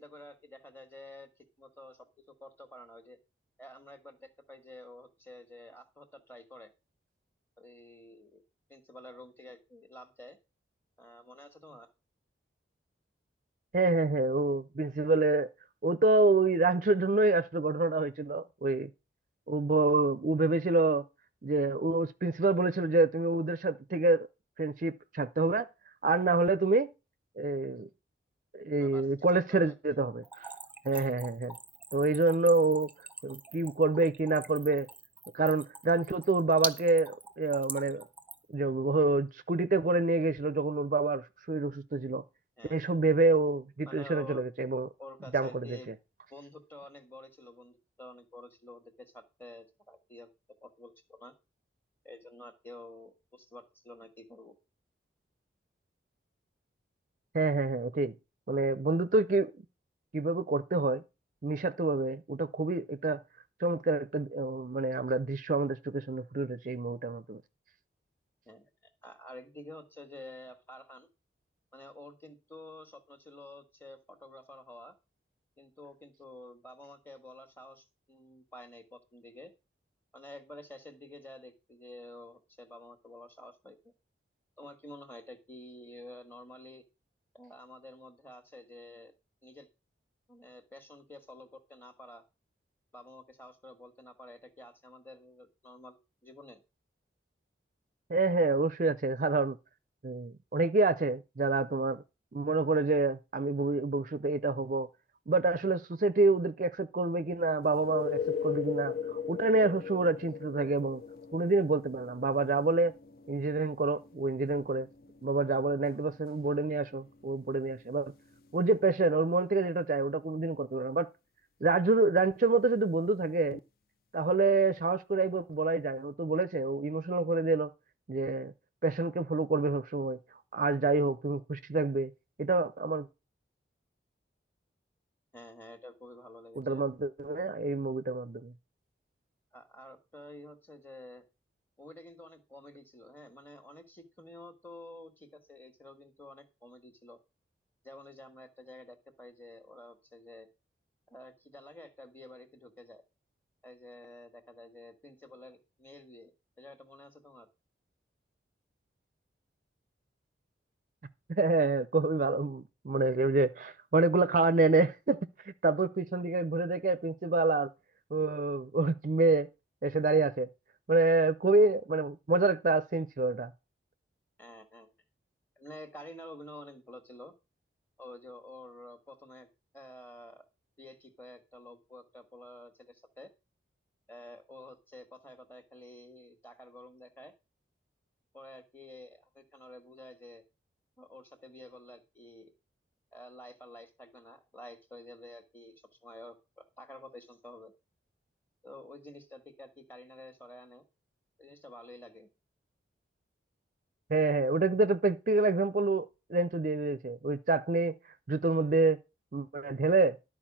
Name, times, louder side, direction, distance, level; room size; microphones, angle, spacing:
voice 1, 0.0-3.2 3.6-6.7 7.6-8.4 8.7-10.4 11.0-11.9 28.8-30.0 30.9-31.1 42.6-43.0 43.9-44.4 45.0-45.9 46.3-50.3 50.6-51.3 52.0-54.6 68.5-68.7 69.0-71.1 71.7-74.9 75.6-79.5 80.1-83.9 84.6-86.8 87.3-89.1 89.4-89.7 90.3-92.2 92.9-96.6 135.3-136.8 139.5-141.2 141.8-147.2 147.8-150.5 151.1-153.0 153.6-157.5 174.4-174.9 175.6-177.3 178.0-179.5 179.7-180.5 180.8-183.3 184.1-187.3 188.3-190.4 191.0-192.5 193.1-197.7 198.6-200.8 201.4-202.3, left 1 dB, 10° left, 1.5 m, -50 dB
voice 2, 13.7-15.5 15.8-18.9 19.5-21.0 21.4-24.3 24.6-25.7 26.0-26.9 27.4-27.9 28.5-30.5 30.8-31.5 31.9-32.9 33.2-34.9 35.3-38.1 38.5-42.2 42.7-44.9 45.3-45.8 57.3-58.1 58.5-59.5 60.1-61.0 61.4-63.2 63.6-67.4 98.1-99.6 100.0-102.0 102.3-104.9 105.3-111.0 111.3-112.9 113.3-114.9 115.2-118.1 118.5-121.1 121.6-123.6 124.1-127.7 128.1-128.5 128.8-130.2 130.5-132.1 132.4-133.1 136.6-138.5 161.3-165.2 165.4-167.7 168.1-169.5 169.8-170.5 170.9-173.5 204.1-207.9 208.3-209.0 209.3-210.2, right 3 dB, 45° right, 0.5 m, -27 dB
Splash splatter / Trickle dribble, 30.2-38.5, right 4 dB, 10° right, 0.8 m, -42 dB
sound 1, 107.7-119.2 123.5-123.6, left 7 dB, 55° left, 0.5 m, -40 dB
12.0 x 4.8 x 7.3 m
head